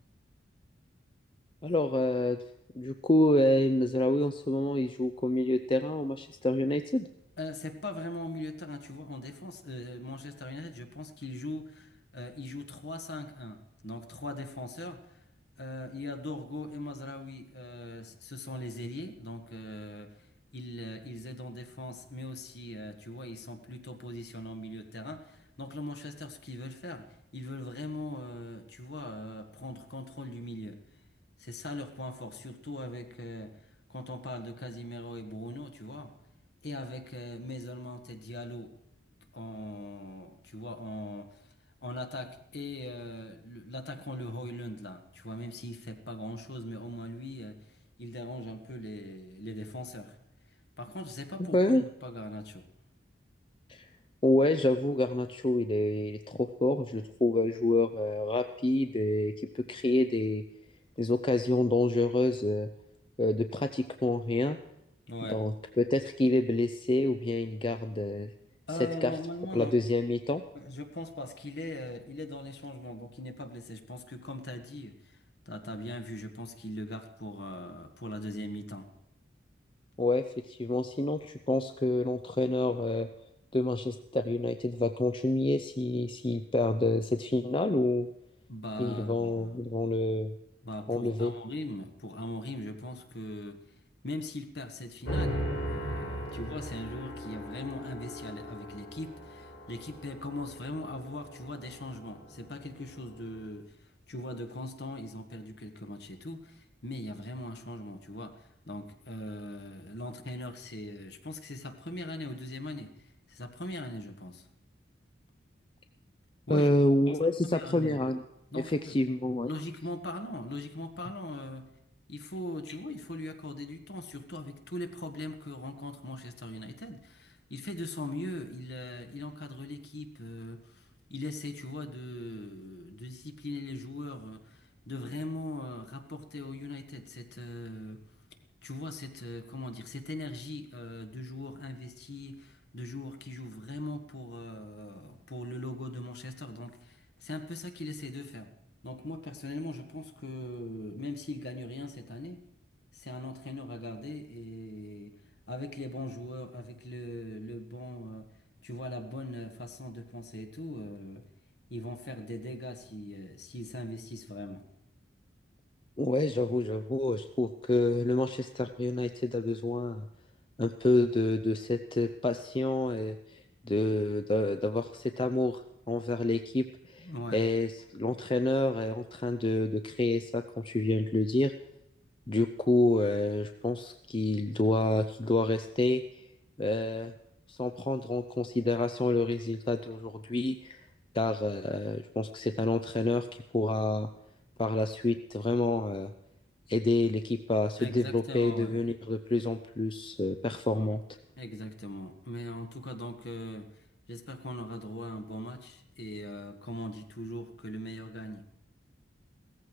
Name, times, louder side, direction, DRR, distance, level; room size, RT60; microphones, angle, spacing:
voice 1, 1.6-2.4 2.7-7.1 51.5-51.8 53.7-53.9 54.2-60.4 61.0-62.7 63.2-64.6 65.3-68.3 69.0-69.1 69.5-70.4 80.0-83.1 83.5-88.1 88.8-90.3 90.9-91.3 116.5-118.2 118.6-119.5 166.0-170.1 170.6-173.4 173.7-181.5 182.3-186.0 186.6-187.1 187.5-190.8 191.1-194.1 194.6-196.1 196.7-201.0, left 2 dB, 25° left, 8 dB, 0.5 m, -28 dB
voice 2, 7.4-15.1 15.6-20.2 20.5-27.1 27.3-30.8 31.4-33.6 33.9-36.1 36.6-38.7 39.3-41.4 41.8-47.7 48.0-50.2 50.8-52.7 65.1-65.5 68.7-69.8 70.5-75.2 75.5-78.9 88.5-89.6 90.6-93.6 94.0-95.4 95.7-103.8 104.1-112.9 113.3-114.5 116.5-116.7 117.4-118.0 118.5-119.0 119.5-121.7 122.1-138.0 138.6-148.5 148.8-152.4 152.9-155.2 155.5-158.3 158.6-161.2 161.7-164.6 177.0-177.4 197.8-198.8 200.7-200.9 201.4-203.8 204.1-208.4, left 1 dB, 60° left, 7 dB, 1.7 m, -40 dB
sound 1, 95.0-103.5, equal, 80° left, 6.1 m, -38 dB
17.0 x 14.5 x 4.8 m, 0.80 s
head